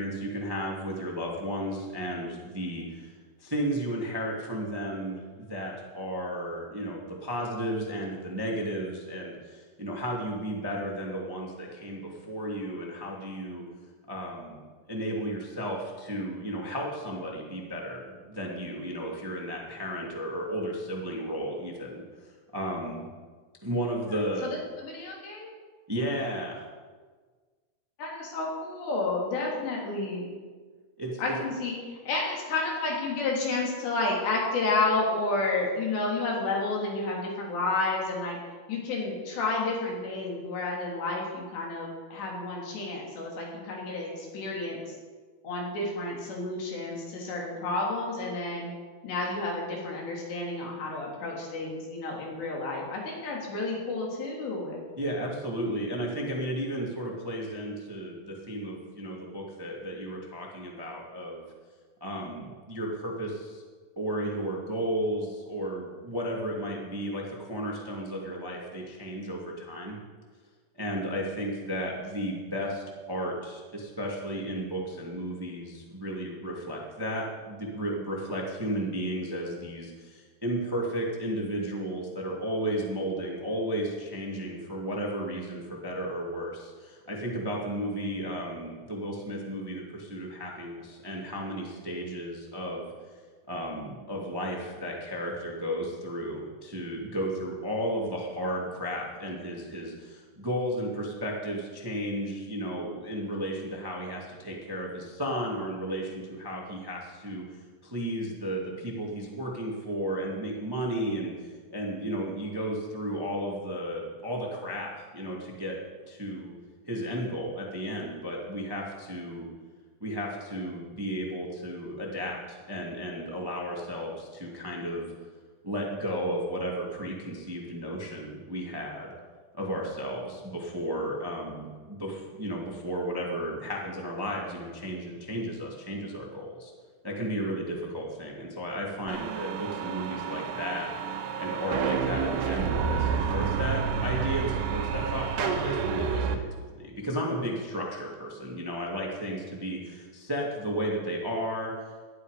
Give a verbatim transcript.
you can have with your loved ones and the things you inherit from them that are, you know, the positives and the negatives, and, you know, how do you be better than the ones that came before you, and how do you um, enable yourself to, you know, help somebody be better than you, you know, if you're in that parent or, or older sibling role even. Um, one of the... So this is a video game? Yeah. That is so cool. Definitely. It's, I it's can see. And it's kind of like you get a chance to like act it out, or you know, you have levels and you have different lives, and like you can try different things, whereas in life you kind of have one chance. So it's like you kind of get an experience on different solutions to certain problems, and then now you have a different understanding on how to approach things, you know, in real life. I think that's really cool too. Yeah, absolutely. And I think, I mean, it even sort of plays into the theme of, you know, the book that, that you were talking about of um, your purpose or your goals or whatever it might be, like the cornerstones of your life, they change over time. And I think that the best art, especially in books and movies, really reflect that, re- reflect human beings as these imperfect individuals that are always molding, always changing for whatever reason, for better or worse. I think about the movie, um, the Will Smith movie, The Pursuit of Happiness, and how many stages of um, of life that character goes through to go through all of the hard crap, and his his goals and perspectives change, you know, in relation to how he has to take care of his son, or in relation to how he has to please the, the people he's working for and make money, and and you know, he goes through all of the all the crap, you know, to get to his end goal at the end. But we have to we have to be able to adapt and and allow ourselves to kind of let go of whatever preconceived notion we had of ourselves before um bef- you know before whatever happens in our lives, you know, changes changes us, changes our goals. That can be a really difficult thing. And so I, I find that books and movies like that, and art like that in general, supports that idea, supports that thought process, and it resonates with me. Because I'm a big structure person, you know, I like things to be set the way that they are,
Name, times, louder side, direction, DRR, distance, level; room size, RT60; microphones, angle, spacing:
voice 1, 0.0-13.7 14.1-23.1 23.6-24.5 25.9-26.7 31.0-31.4 55.0-61.5 62.0-63.6 63.9-70.0 70.7-92.9 93.5-115.8 116.1-116.5 116.9-119.5 120.0-125.1 125.6-129.1 129.5-136.7 137.0-140.9 141.4-146.5 146.7-151.7, equal, 10° right, -1 dB, 1.1 m, -33 dB
voice 2, 24.8-25.5 28.0-30.3 31.2-38.4 38.7-45.0 45.4-48.7 49.0-54.8, left 3 dB, 90° left, -2 dB, 5.5 m, -31 dB
sound 1, 139.1-146.3, right 7 dB, 90° right, 3.2 m, -29 dB
18.5 x 12.5 x 5.1 m, 1.5 s
omnidirectional pair, 4.8 m